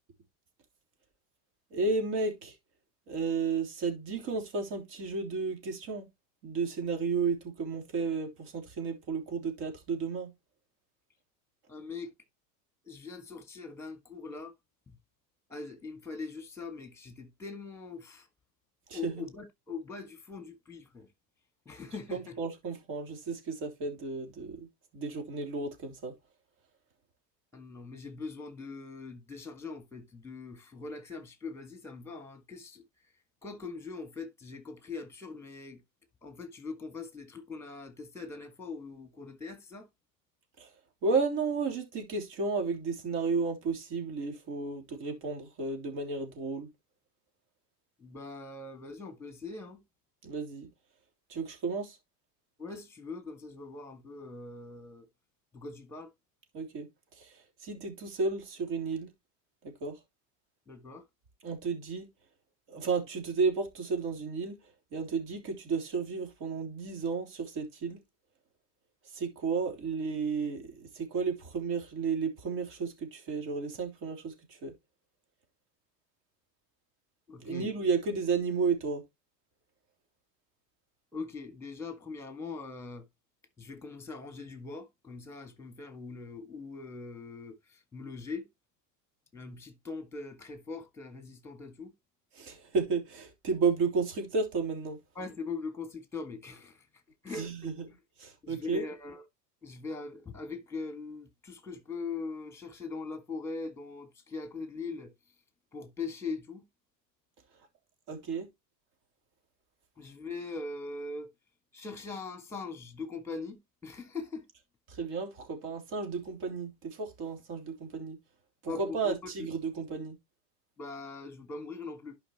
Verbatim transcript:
Eh mec, euh, ça te dit qu'on se fasse un petit jeu de questions, de scénario et tout, comme on fait euh, pour s'entraîner pour le cours de théâtre de demain? Ah mec, je viens de sortir d'un cours là. Ah, il me fallait juste ça, mec. J'étais tellement pff, au, au bas, au bas du fond du puits, frère. Je comprends, je comprends, je sais ce que ça fait de, de- des journées lourdes comme ça. Ah non, mais j'ai besoin de décharger en fait, de pff, relaxer un petit peu. Vas-y, ça me va, hein. Qu'est-ce, quoi comme jeu en fait? J'ai compris absurde, mais en fait, tu veux qu'on fasse les trucs qu'on a testés la dernière fois au, au cours de théâtre, c'est ça? Ouais, non, ouais, juste des questions avec des scénarios impossibles et il faut te répondre euh, de manière drôle. Bah, vas-y, on peut essayer, hein. Vas-y. Tu veux que je commence? Ouais, si tu veux, comme ça je vais voir un peu euh, de quoi tu parles. Ok. Si t'es tout seul sur une île, d'accord? D'accord. On te dit, enfin, tu te téléportes tout seul dans une île et on te dit que tu dois survivre pendant dix ans sur cette île. C'est quoi les, c'est quoi les premières, les, les premières choses que tu fais, genre les cinq premières choses que tu fais? Ok. Une île où il y a que des animaux et toi. Ok, déjà, premièrement, euh, je vais commencer à ranger du bois, comme ça je peux me faire où, le- où, euh, me loger. Une petite tente euh, très forte, euh, résistante à tout. T'es Bob le constructeur toi maintenant. Ouais, c'est Bob le constructeur, mec. Je vais, Ok. euh, je vais euh, avec euh, tout ce que je peux chercher dans la forêt, dans tout ce qui est à côté de l'île, pour pêcher et tout. Ok. Je vais euh, chercher un singe de compagnie. Très bien, pourquoi pas un singe de compagnie? T'es fort toi, un singe de compagnie. Bah, Pourquoi pas un pourquoi pas? tigre de compagnie? Bah, je veux pas mourir non plus.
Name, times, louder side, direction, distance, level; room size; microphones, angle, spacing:
voice 1, 1.7-2.6 3.1-6.0 6.4-10.3 18.9-19.2 22.1-24.7 24.9-26.1 40.6-40.7 41.0-46.7 50.2-50.7 51.3-52.0 56.5-56.9 57.2-57.3 57.6-59.1 59.8-60.0 61.4-62.0 62.7-64.6 64.9-68.0 69.1-74.7 77.4-79.0 92.3-95.0 97.4-97.7 98.2-98.8 108.1-108.5 114.9-118.2 118.6-120.2, right 4 dB, 55° right, 3.5 m, -32 dB
voice 2, 11.7-12.1 12.8-14.5 15.5-18.3 18.9-21.1 21.6-22.4 27.5-32.8 33.4-35.8 36.2-39.9 48.0-49.8 52.6-55.1 55.5-56.1 60.7-61.0 77.3-77.7 81.1-83.0 83.6-88.5 89.3-91.9 95.1-96.9 97.2-97.7 98.4-99.2 99.6-105.1 105.7-106.7 110.0-111.3 111.7-114.5 118.7-119.3 120.8-122.2, left 4 dB, 5° left, 1.7 m, -41 dB
11.0 x 5.3 x 2.9 m
hypercardioid pair, 105°, 50 cm